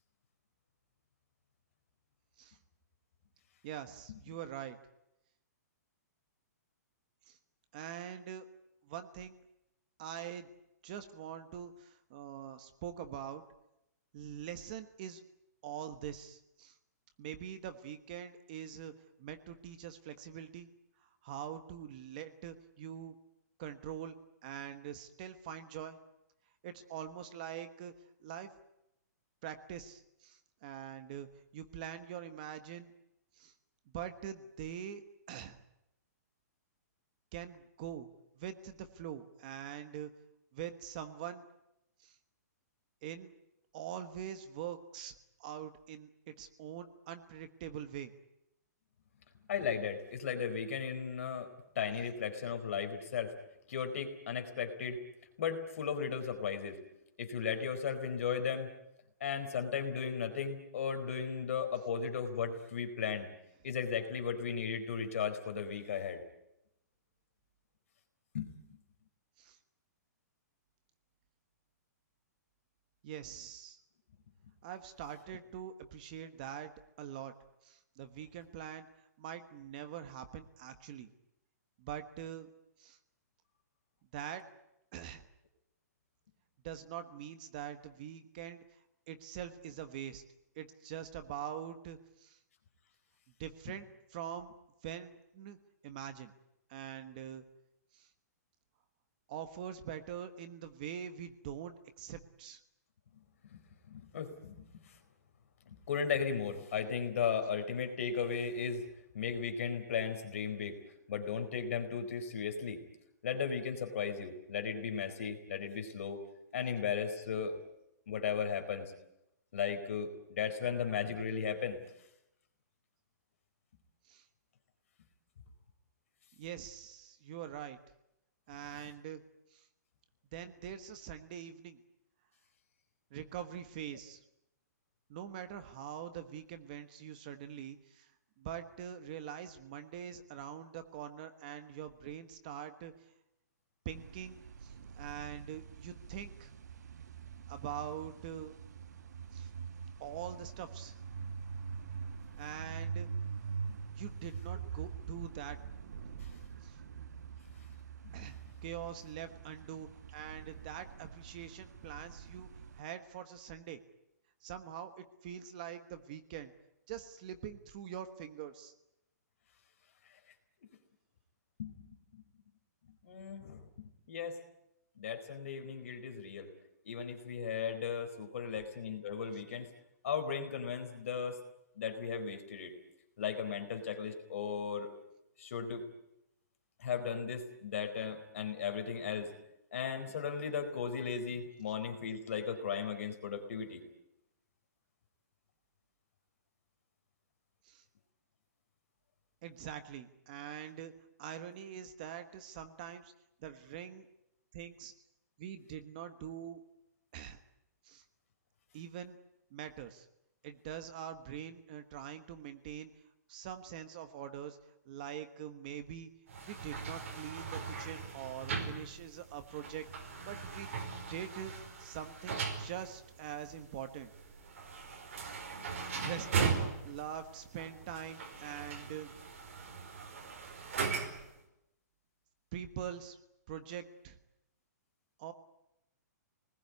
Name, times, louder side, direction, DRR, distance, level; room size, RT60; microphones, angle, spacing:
voice 1, 3.6-4.8 7.3-7.4 7.7-8.4 8.8-9.4 10.0-10.5 10.8-13.4 14.1-15.2 15.6-16.8 17.2-18.9 19.2-20.7 21.0-23.1 23.6-24.1 24.4-26.0 26.6-27.9 28.2-28.5 29.4-31.3 31.5-32.9 33.4-33.5 33.9-35.0 35.3-35.6 37.3-38.1 38.4-40.1 40.5-41.4 42.0-42.2 43.0-43.3 43.7-45.1 45.4-48.1 69.4-69.6 73.0-73.8 74.6-76.7 77.0-77.3 77.6-78.9 79.2-81.1 81.8-82.5 82.8-83.0 84.1-84.4 84.9-85.2 86.6-88.6 89.1-90.2 90.6-92.4 93.4-94.5 94.8-95.6 95.8-96.3 96.7-97.4 97.9-98.1 99.3-102.6 124.1-124.3 126.4-127.8 128.5-129.2 129.5-129.7 130.3-131.8 133.1-134.2 135.1-138.1 138.4-143.1 143.8-146.5 147.5-148.5 149.3-149.5 150.0-150.9 152.4-153.1 154.0-155.6 156.6-156.8 158.1-162.5 162.7-163.8 164.4-166.5 166.9-168.7 197.6-197.8 199.4-200.9 201.2-203.1 203.4-204.1 204.5-204.9 205.4-206.6 207.1-207.4 207.8-208.0 208.7-209.2 209.5-210.1 210.4-212.9 213.3-214.6 214.8-216.1 216.5-220.7 221.1-221.5 221.8-224.1 226.0-226.6 226.8-229.1 232.5-233.2 233.5-234.2 235.2-235.3, right 10 dB, 30° right, 9 dB, 1.3 m, -44 dB
voice 2, 49.5-51.5 51.8-53.3 53.7-55.0 55.4-56.8 57.2-58.7 59.2-63.3 63.6-66.2 68.3-68.5 103.5-103.6 103.9-104.8 105.7-108.8 109.1-110.8 111.1-112.8 113.2-116.2 116.5-117.6 118.1-118.9 119.5-121.8 158.2-158.3 171.6-171.9 172.1-172.2 173.0-174.4 175.0-176.5 176.8-179.7 180.0-181.4 181.8-182.7 183.2-184.9 185.4-185.8 186.8-189.3 189.7-193.8, left 7 dB, 50° left, 7 dB, 4.3 m, -36 dB
sound 1, 143.9-162.8, right 6 dB, 70° right, 1.3 m, -44 dB
sound 2, 216.3-231.4, right 5 dB, 50° right, 4.9 m, -39 dB
26.5 x 20.0 x 9.5 m, 0.86 s
hypercardioid pair, 175°, 9 cm